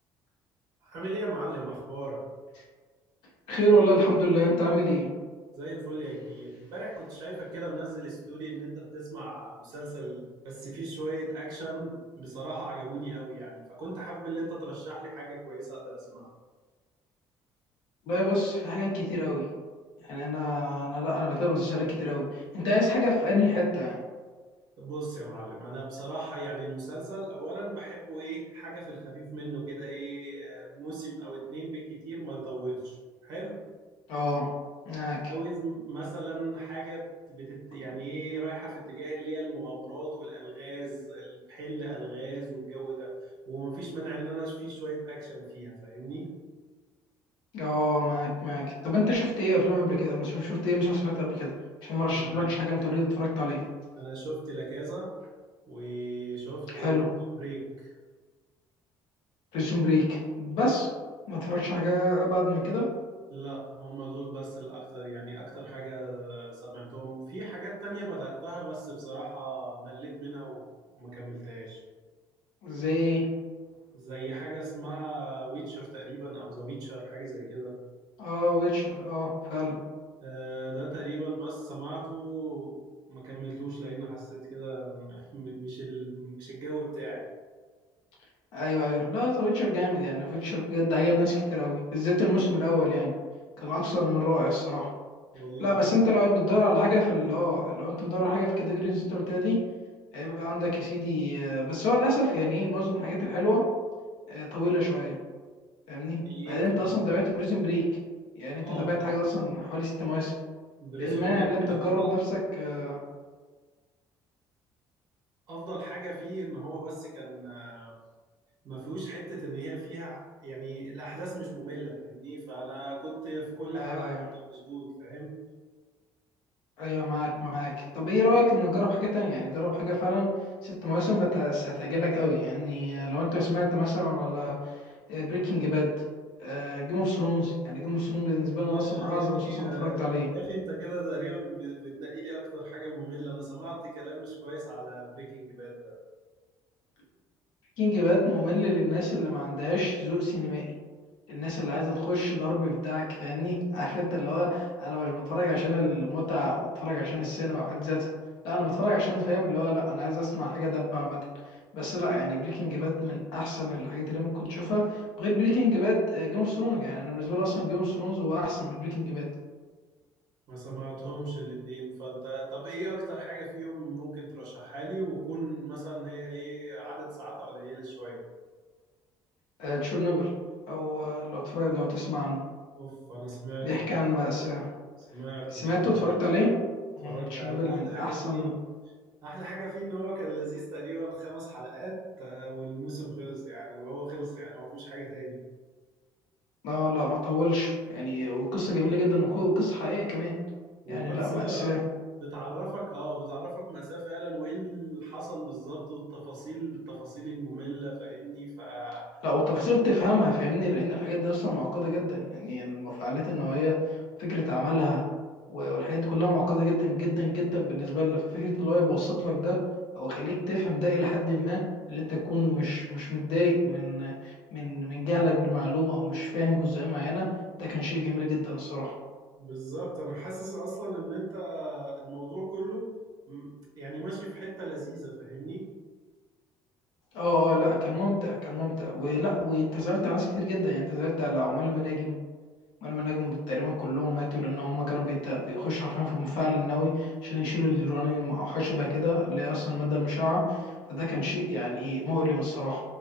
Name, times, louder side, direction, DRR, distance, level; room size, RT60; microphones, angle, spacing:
voice 1, 0.8-2.2 5.5-16.3 24.8-33.6 35.3-46.3 52.1-52.5 54.0-55.1 55.7-57.0 57.3-57.9 61.4-61.5 63.3-70.7 70.9-71.8 73.9-77.7 80.2-87.2 95.3-95.9 106.3-107.0 108.6-109.0 110.8-112.1 115.5-117.9 118.6-125.3 138.7-140.0 140.3-145.9 170.5-178.2 182.8-183.9 185.0-185.9 187.0-188.5 188.8-188.9 189.2-195.4 200.8-201.8 202.2-209.1 229.4-232.8 233.3-235.6, right 2 dB, 55° right, -5 dB, 0.8 m, -38 dB
voice 2, 3.5-5.1 18.1-19.5 20.0-24.0 34.1-34.5 34.9-35.2 47.5-51.5 51.8-53.6 56.7-57.1 59.5-60.9 61.3-62.9 72.6-73.3 78.2-79.7 88.5-93.1 93.6-94.9 95.6-99.6 100.1-103.6 104.3-105.2 105.9-108.0 108.4-110.3 111.0-113.0 123.7-124.2 126.8-135.9 136.4-140.3 147.8-150.6 151.3-158.1 158.4-161.2 161.4-169.3 179.6-180.3 180.7-182.4 183.6-184.7 185.5-186.6 187.0-188.5 196.6-200.4 200.9-201.8 209.2-215.0 215.5-219.6 219.9-221.6 221.9-227.3 227.6-228.9 237.1-242.1 242.8-252.8, left 1 dB, 80° left, -4 dB, 0.8 m, -27 dB
2.4 x 2.3 x 2.4 m, 1.4 s
cardioid pair, 160°, 8 cm